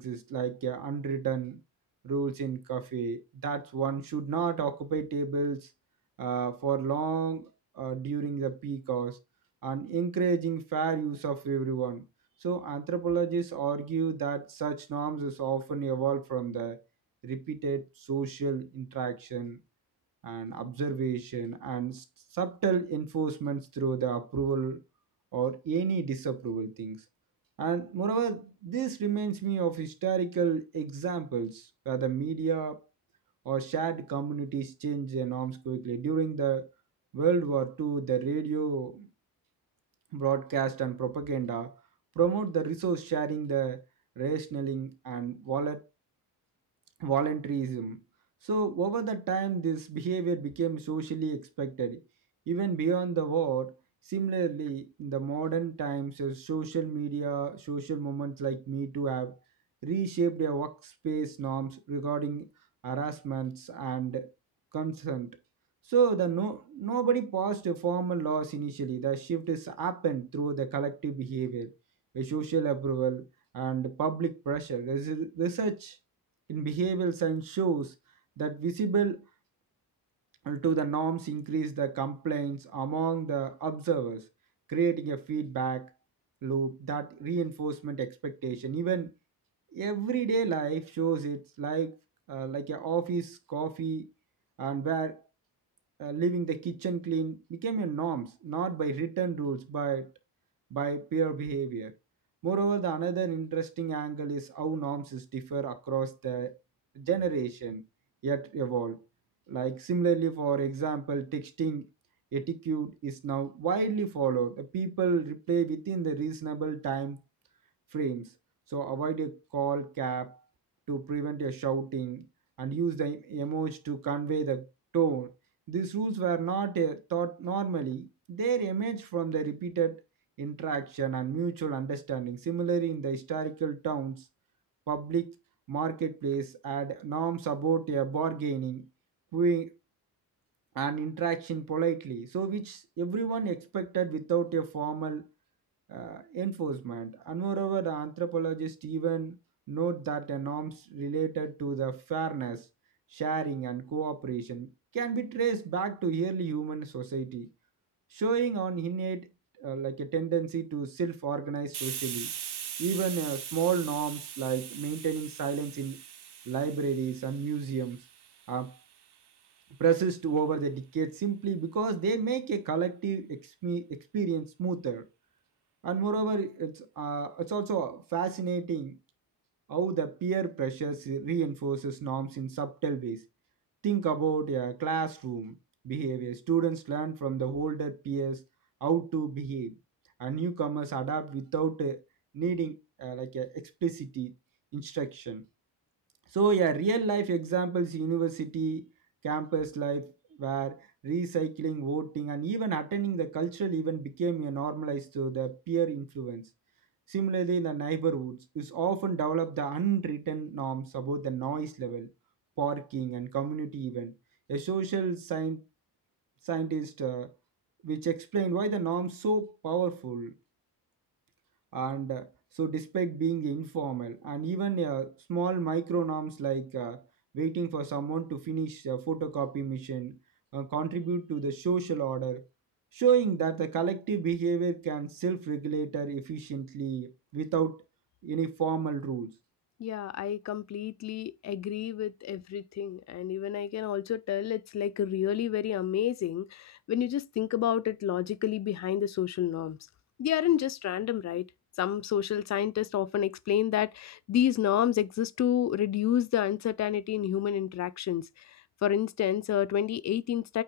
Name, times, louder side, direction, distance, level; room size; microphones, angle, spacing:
voice 1, 0.0-1.6 2.0-5.6 6.2-7.5 7.7-9.2 9.6-12.0 12.4-16.8 17.2-19.6 20.2-22.0 22.3-24.8 25.3-27.0 27.6-32.8 33.4-36.7 37.1-39.1 40.1-41.7 42.1-43.8 44.2-45.8 47.0-48.0 48.4-52.0 52.5-53.7 54.1-59.3 59.8-62.5 62.8-64.3 64.7-65.4 65.9-71.7 72.1-73.2 73.5-76.0 76.5-77.9 78.4-79.2 80.4-84.2 84.7-85.9 86.4-89.1 89.7-91.9 92.3-94.1 94.6-95.2 96.0-100.1 100.7-101.9 102.4-106.5 106.9-107.8 108.2-109.0 109.5-111.9 112.3-117.2 117.9-118.3 118.7-120.4 120.9-122.2 122.6-124.6 124.9-125.3 125.7-130.0 130.4-134.2 134.9-135.3 135.7-138.9 139.3-139.7 140.7-145.2 145.9-149.4 149.7-152.6 153.1-157.5 158.1-159.3 159.6-162.3 162.8-166.0 166.5-168.0 168.5-168.8 169.8-175.1 175.8-179.0 179.7-183.2 183.8-185.6 185.8-188.4 188.8-189.7 190.2-192.0 192.3-194.3 194.7-195.4 196.3-198.9 199.2-200.1 200.4-206.5 207.1-212.1 212.6-214.1 214.5-215.6 216.4-217.3 217.8-220.3 221.7-222.3 222.5-227.0 227.3-230.2 230.5-232.4 232.9-237.8 238.2-239.3, right 6 dB, 55° right, 1.3 m, -30 dB
Hiss, 161.7-169.1, right 9 dB, 80° right, 1.0 m, -41 dB
voice 2, 239.8-249.8 250.2-251.5 251.8-258.2 258.8-260.6, left 10 dB, 45° left, 0.4 m, -29 dB
8.6 x 3.6 x 4.5 m
wide cardioid pair, 175°, 39 cm